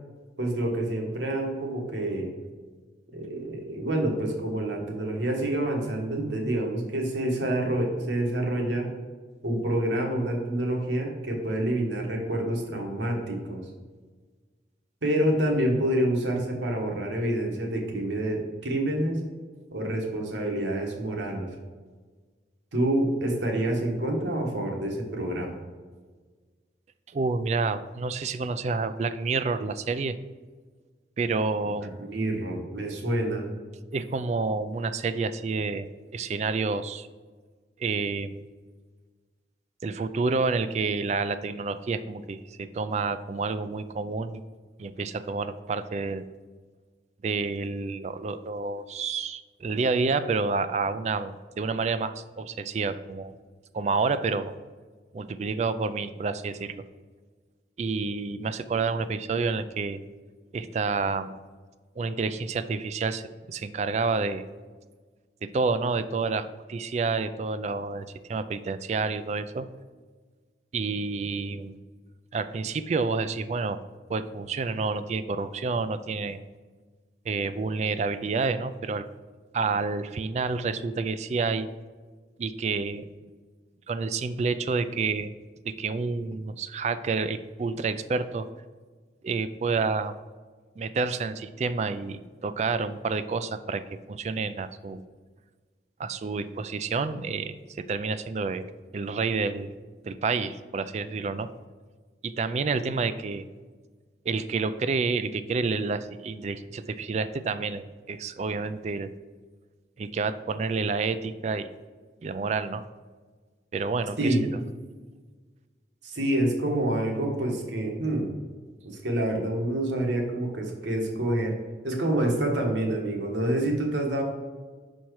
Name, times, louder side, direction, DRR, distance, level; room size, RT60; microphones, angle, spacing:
voice 1, 0.4-2.3 3.1-8.9 9.4-13.6 15.0-19.2 19.7-21.5 22.7-25.6 32.0-33.5 114.2-114.5 116.0-118.3 118.8-121.5 121.8-124.2, right 1 dB, 90° right, 1 dB, 1.3 m, -27 dB
voice 2, 27.1-30.1 31.2-32.0 33.9-35.9 36.1-37.1 37.8-38.4 39.8-44.4 44.8-46.3 47.2-53.3 53.7-54.5 55.1-56.8 57.8-60.0 60.5-61.4 62.0-64.5 65.4-69.7 70.7-71.8 72.3-73.8 74.1-76.4 77.3-79.1 79.5-81.7 82.4-83.1 83.9-85.3 85.6-88.5 89.2-90.2 90.8-93.8 94.1-95.0 96.0-99.7 100.0-101.5 102.2-103.4 104.3-109.1 110.0-111.7 112.2-112.8 113.7-114.4, right 4 dB, 40° right, 11 dB, 0.3 m, -29 dB
5.6 x 4.4 x 4.7 m, 1.4 s
head